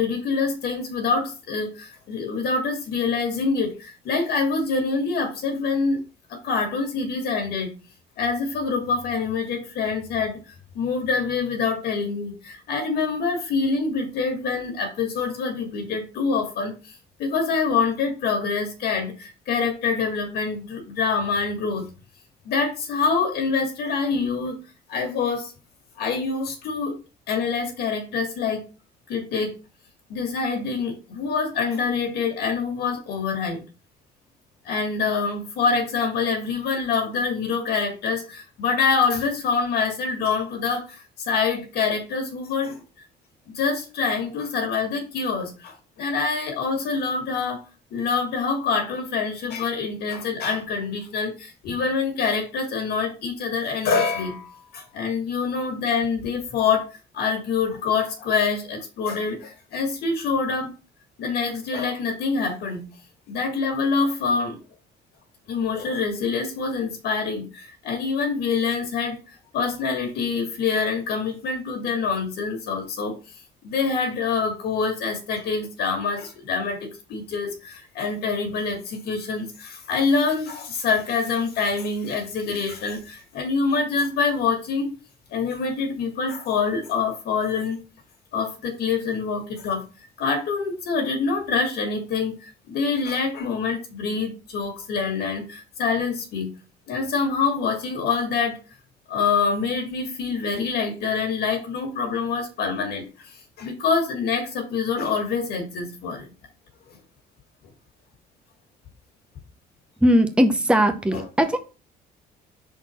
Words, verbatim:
ridiculous things without uh, re- without us realizing it. Like I was genuinely upset when a cartoon series ended, as if a group of animated friends had moved away without telling me. I remember feeling betrayed when episodes were repeated too often because I wanted progress, cad, character development, dr- drama, and growth. That's how invested I you I was. I used to analyze characters like critic, deciding who was underrated and who was overhyped. And um, for example, everyone loved the hero characters, but I always found myself drawn to the side characters who were just trying to survive the chaos. And I also loved how loved how cartoon friendships were intense and unconditional, even when characters annoyed each other endlessly. And you know, then they fought, argued, got squashed, exploded, and still showed up the next day like nothing happened. That level of um, emotional resilience was inspiring, and even villains had personality, flair, and commitment to their nonsense. Also, they had uh, goals, aesthetics, dramas, dramatic speeches, and terrible executions. I learned sarcasm, timing, exaggeration, and humor just by watching animated people fall or fallen off the cliffs and walk it off. Cartoons uh, did not rush anything. They let moments breathe, jokes land, and silence speak. And somehow, watching all that uh, made me feel very lighter and like no problem was permanent because next episode always exists for it. Hmm, exactly. I think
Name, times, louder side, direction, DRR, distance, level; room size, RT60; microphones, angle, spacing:
voice 1, 0.0-6.0 6.3-7.7 8.2-10.4 10.7-21.9 22.4-24.5 24.9-25.5 26.0-26.9 27.3-28.7 29.1-29.6 30.1-33.6 34.6-42.8 43.5-47.6 47.9-60.7 61.2-62.9 63.3-64.6 65.5-69.2 69.5-73.2 73.6-84.9 85.3-87.8 88.3-89.8 90.2-96.5 96.9-98.6 99.1-106.3 106.9-107.0 111.1-111.2, left 5 dB, 70° left, 3 dB, 1.8 m, -25 dB
voice 2, 110.0-111.6, equal, 5° right, 7 dB, 0.8 m, -19 dB
5.9 x 4.0 x 4.3 m, 0.33 s
cardioid pair, 110°, 17 cm